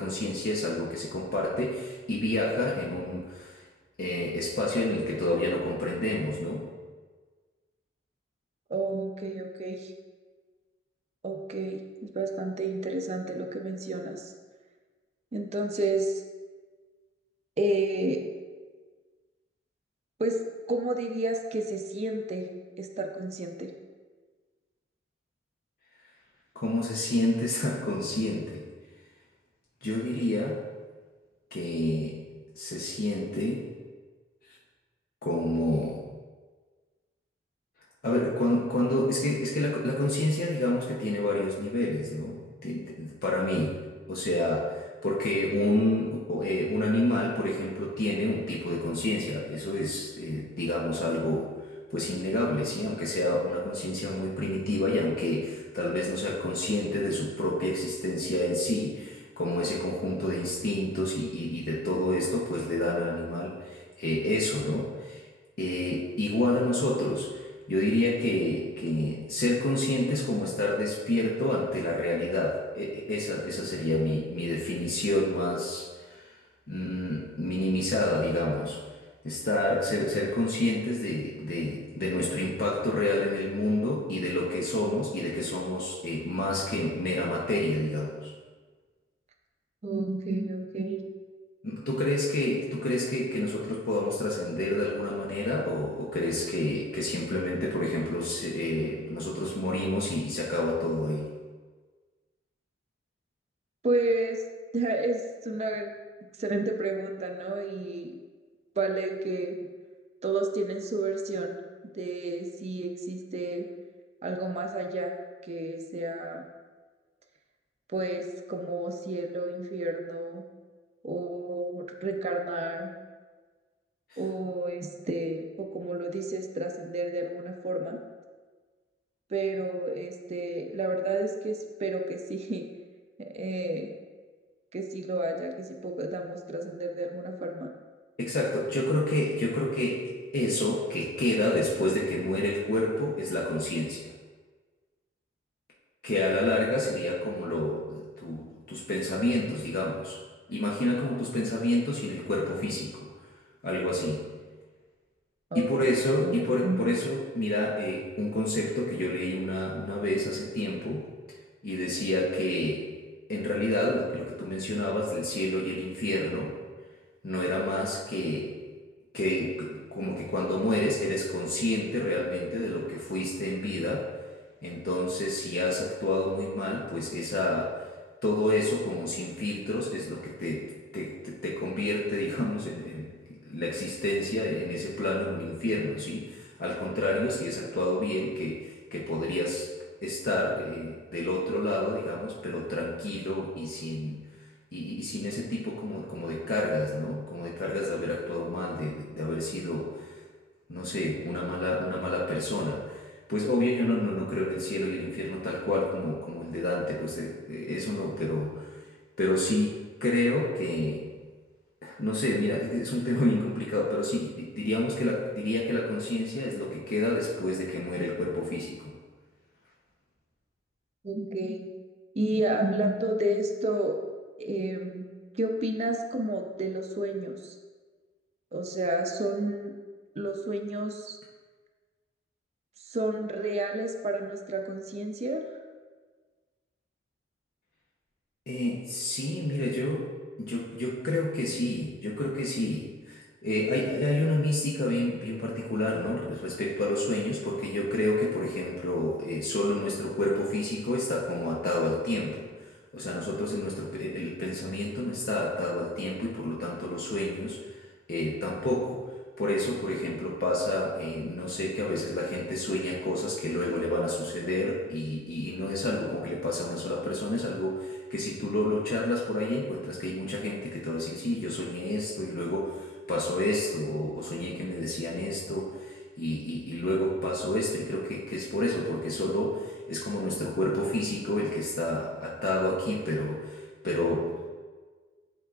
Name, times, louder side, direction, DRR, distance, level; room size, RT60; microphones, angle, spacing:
voice 1, 0.0-3.6 4.0-6.7 26.5-28.6 29.8-30.6 31.5-32.2 32.6-33.7 34.5-34.6 35.2-36.1 38.0-43.8 44.1-65.2 65.6-76.4 76.7-78.8 79.2-88.3 91.6-101.3 124.1-124.2 138.2-144.1 146.0-150.2 150.5-153.1 153.6-154.3 155.5-161.1 161.6-162.9 163.3-166.5 167.2-168.6 169.1-174.1 174.6-177.9 178.2-189.7 190.0-194.1 194.7-200.2 200.7-208.8 209.2-209.8 210.0-211.1 211.8-218.9 238.5-240.1 240.4-252.5 252.9-259.0 259.4-284.5, left 1 dB, 55° left, -3 dB, 0.6 m, -29 dB
voice 2, 8.7-9.9 11.2-14.3 15.3-16.2 17.6-18.2 20.2-20.4 20.7-22.5 22.8-23.7 89.8-91.0 103.8-104.4 104.7-105.9 106.4-108.1 108.8-109.6 110.2-111.6 111.8-113.7 114.2-115.1 115.4-116.4 117.9-120.4 121.0-122.9 124.2-128.0 129.3-132.7 133.2-133.9 134.7-137.7 155.5-156.0 156.2-156.8 221.0-221.7 222.2-224.0 224.4-225.1 225.4-227.5 228.5-229.7 230.2-231.2 232.9-235.4, right 2 dB, 40° right, 4 dB, 0.5 m, -31 dB
10.5 x 3.7 x 2.3 m, 1.4 s
head